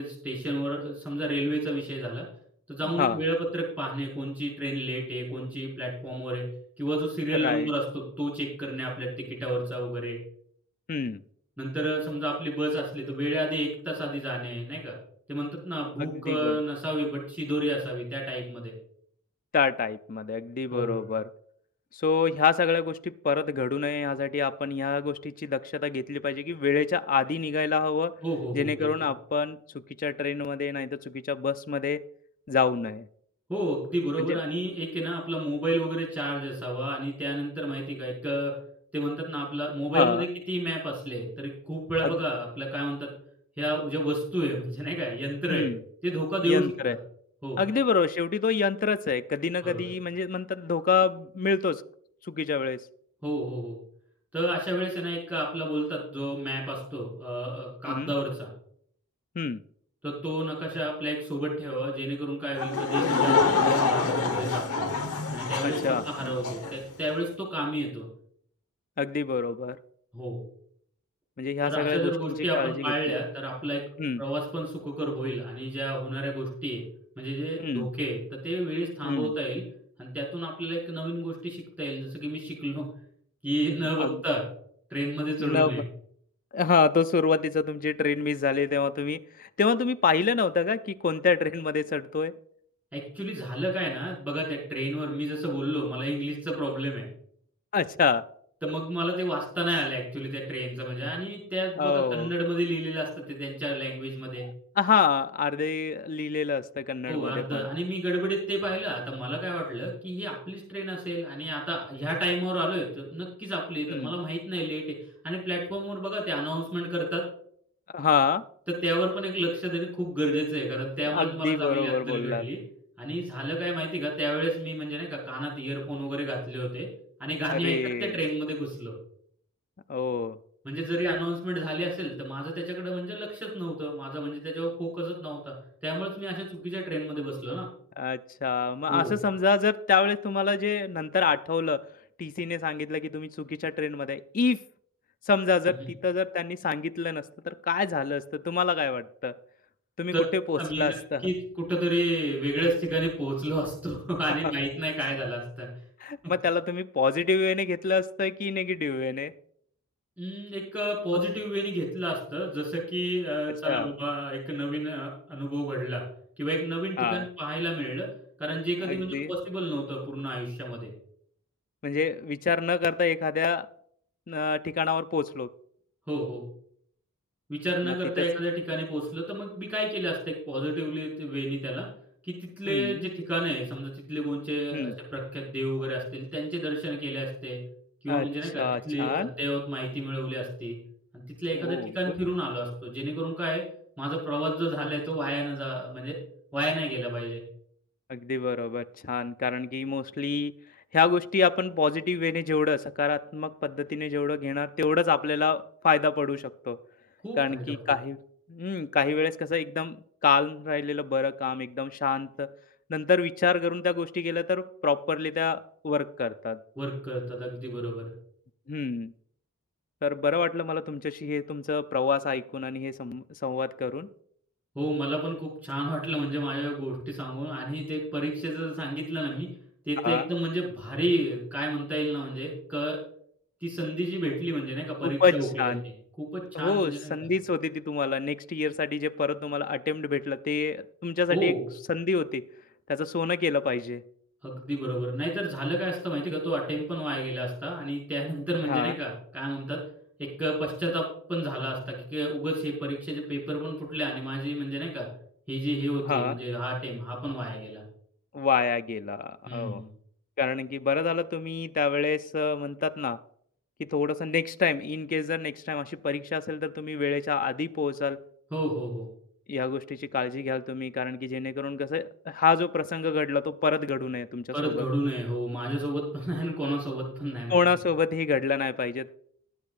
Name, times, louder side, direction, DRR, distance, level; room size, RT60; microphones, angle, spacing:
voice 1, 0.0-2.3 2.7-6.4 6.8-10.2 11.6-14.9 15.3-18.7 20.7-21.0 28.2-28.9 33.5-38.5 38.9-43.1 43.6-45.7 46.0-46.7 47.4-47.6 49.6-49.9 53.2-53.8 54.3-58.5 60.0-64.9 65.3-68.1 70.1-70.4 71.6-73.8 74.2-76.8 77.2-79.6 80.0-82.9 83.4-84.4 84.9-85.8 92.9-97.1 98.6-104.4 107.1-115.0 115.2-117.2 118.8-122.6 123.0-126.9 127.2-128.9 130.6-135.5 135.8-137.7 138.9-139.2 145.8-145.9 150.1-150.2 150.6-151.0 151.2-155.7 160.2-166.0 166.4-168.1 168.4-170.9 176.1-176.4 177.5-181.9 182.2-187.6 188.0-190.8 191.1-193.6 194.0-196.2 196.5-197.4 207.2-207.7 216.8-218.0 224.8-229.5 229.8-233.0 233.6-235.9 236.2-237.3 241.3-241.6 244.4-249.8 250.2-255.1 255.5-257.8 259.5-259.9 268.5-269.1 274.5-277.6, right 1 dB, 5° right, -5 dB, 5.5 m, -31 dB
voice 2, 10.9-11.2 16.0-16.6 19.5-21.3 21.9-28.1 28.5-29.6 30.0-32.0 32.5-33.1 34.2-34.4 39.9-40.3 42.0-42.2 45.5-45.8 46.4-47.0 47.6-51.8 52.2-52.8 57.8-58.1 59.4-59.6 65.6-66.0 69.0-69.8 71.4-72.1 72.6-72.9 74.0-74.2 77.6-77.9 79.0-79.3 84.0-84.2 85.4-85.7 86.5-92.3 97.7-98.3 101.8-102.3 104.8-107.7 113.9-114.1 117.9-118.4 121.0-122.4 127.5-128.2 129.9-130.4 138.0-141.8 142.2-144.6 145.3-149.3 150.0-151.2 154.4-154.5 156.0-159.3 163.6-163.9 167.0-167.3 168.9-169.3 171.8-173.7 174.3-175.5 177.8-177.9 182.7-183.1 184.7-184.9 188.1-188.3 188.6-189.3 191.5-192.2 198.1-200.5 200.9-206.8 207.4-208.2 208.5-210.0 210.2-212.5 212.9-216.6 218.7-219.1 220.0-224.1 230.0-230.3 235.0-235.8 236.5-241.6 241.9-242.5 242.9-244.0 248.6-248.9 256.1-256.4 258.3-259.8 260.4-263.2 263.8-268.2 269.5-274.8 277.5-279.1, left 5 dB, 40° left, 13 dB, 0.4 m, -27 dB
Laughter / Crowd, 62.6-66.8, left 4 dB, 85° left, 1.2 m, -26 dB
20.5 x 8.4 x 2.5 m, 0.64 s
head